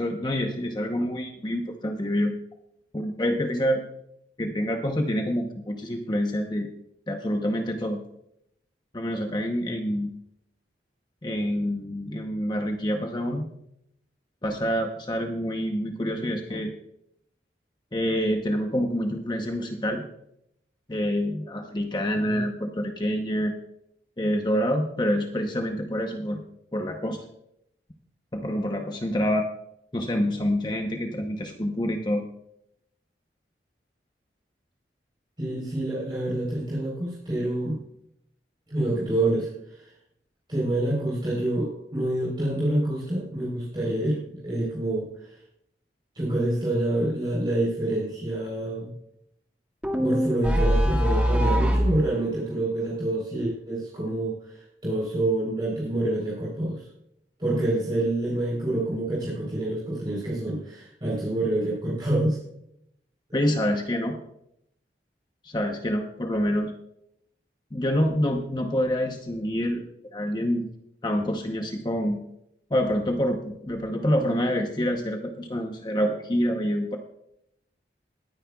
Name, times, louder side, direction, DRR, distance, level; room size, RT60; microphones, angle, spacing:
voice 1, 0.0-2.3 2.9-3.8 4.4-6.7 7.1-8.0 8.9-10.1 11.2-13.4 14.4-16.7 17.9-20.0 20.9-23.5 24.2-26.4 26.7-27.2 28.3-29.5 29.9-32.2 63.3-64.2 65.4-66.7 67.7-69.8 70.1-70.7 71.0-72.2 72.7-77.0, equal, 25° left, 3 dB, 0.9 m, -27 dB
voice 2, 35.4-37.8 38.7-39.9 40.5-45.4 46.1-48.9 50.0-56.9 57.4-62.4, right 1 dB, 25° right, -7 dB, 3.9 m, -27 dB
sound 1, 49.8-52.0, equal, 10° right, 1.6 m, -22 dB
21.0 x 9.7 x 2.3 m, 0.76 s
head